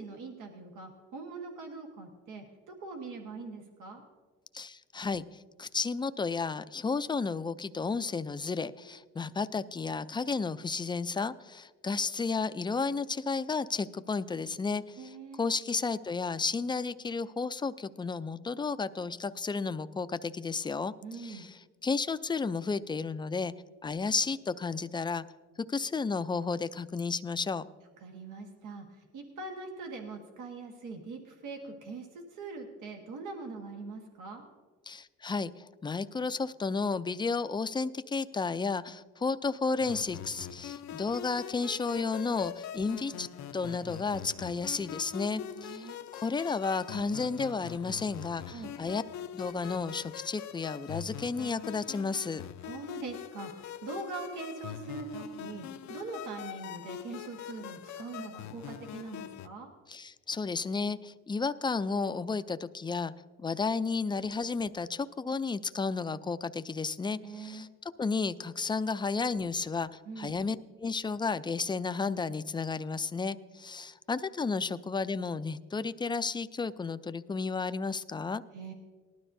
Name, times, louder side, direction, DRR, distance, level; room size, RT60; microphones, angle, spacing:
voice 1, 0.0-4.0 15.0-15.4 21.0-21.5 28.0-34.4 45.5-46.0 48.5-48.7 52.6-59.7 67.2-67.7 70.0-70.4 78.5-78.7, right 3 dB, 90° right, 3 dB, 1.4 m, -42 dB
voice 2, 4.5-23.5 23.8-25.3 25.6-27.7 34.9-43.3 43.5-49.0 49.3-52.4 59.9-63.1 63.4-67.7 68.0-78.4, left 4 dB, 15° left, 13 dB, 0.4 m, -32 dB
sound 1, 39.8-59.5, left 10 dB, 65° left, 0.6 m, -43 dB
19.0 x 12.0 x 2.6 m, 1.4 s
cardioid pair, 90°, 30 cm